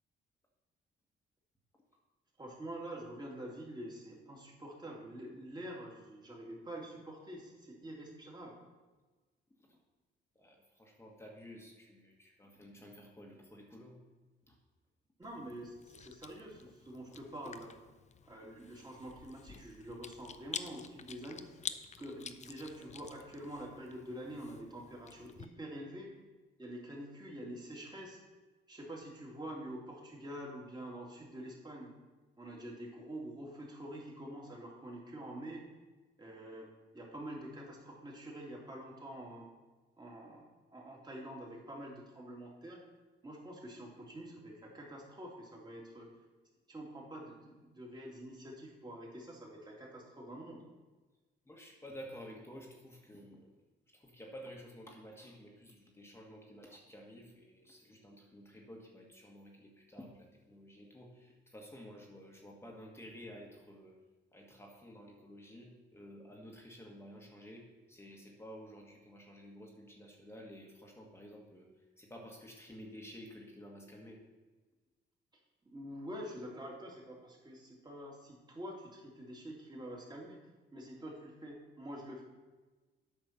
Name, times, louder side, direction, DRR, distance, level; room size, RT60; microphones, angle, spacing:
voice 1, 2.4-8.6 15.2-17.7 18.3-21.5 22.0-26.1 26.6-28.2 28.7-31.9 32.4-35.6 36.2-36.7 36.9-39.5 40.0-40.4 40.7-42.8 43.2-46.1 46.7-50.6 75.7-80.4 80.7-82.2, right 1 dB, 20° right, -2 dB, 2.6 m, -46 dB
voice 2, 10.3-14.0 14.5-14.6 51.4-53.5 53.9-64.0 64.3-74.2, equal, 15° left, 0 dB, 1.6 m, -52 dB
Chewing mastication, 15.2-25.5, left 6 dB, 35° left, 0.5 m, -49 dB
8.9 x 5.8 x 5.8 m, 1.3 s
cardioid pair, 90°, 20 cm